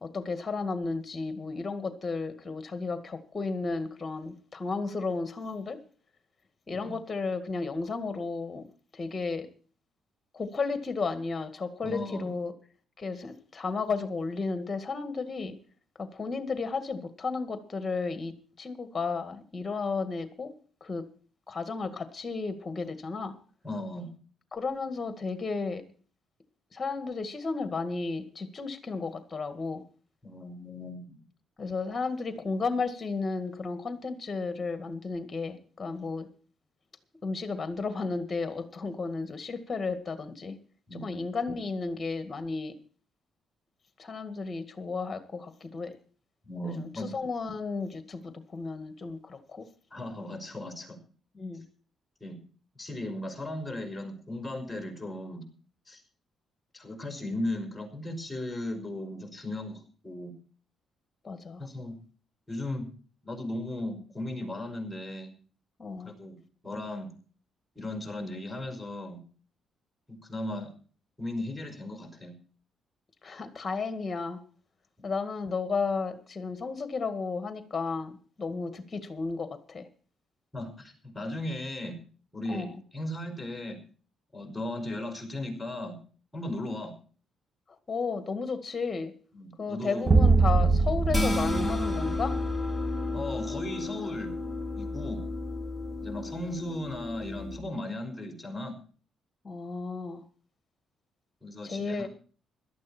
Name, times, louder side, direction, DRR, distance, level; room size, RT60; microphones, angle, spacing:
voice 1, 0.0-5.8 6.7-8.6 8.9-9.5 10.3-12.5 13.0-15.6 16.0-20.5 20.8-21.1 21.5-23.4 24.5-25.8 26.7-29.8 31.6-36.3 37.2-40.6 40.9-42.8 44.0-46.0 46.6-49.7 51.3-51.7 61.2-61.7 65.8-66.1 73.2-74.4 75.0-79.9 82.5-82.8 87.9-89.1 89.6-92.4 99.4-100.2 101.6-102.1, left 4 dB, 30° left, 10 dB, 2.0 m, -33 dB
voice 2, 11.8-12.3 23.6-24.1 30.2-31.1 40.9-41.1 46.4-47.2 49.9-51.0 52.2-52.4 52.8-55.5 55.9-56.0 56.7-60.4 61.6-62.0 62.5-62.9 63.2-65.3 66.0-66.4 66.6-67.1 67.8-69.2 70.1-70.7 71.2-72.4 78.5-78.6 80.5-82.0 82.3-82.7 82.9-83.8 84.3-86.0 86.3-86.9 89.3-90.1 90.5-90.7 93.1-94.4 94.7-95.2 96.0-98.8 101.4-102.1, left 1 dB, 10° left, 5 dB, 5.7 m, -36 dB
sound 1, 90.1-92.7, right 4 dB, 25° right, 1.1 m, -23 dB
sound 2, 91.1-97.6, left 2 dB, 5° right, 3.8 m, -32 dB
17.5 x 12.5 x 4.4 m, 0.40 s
cardioid pair, 90°, 0 cm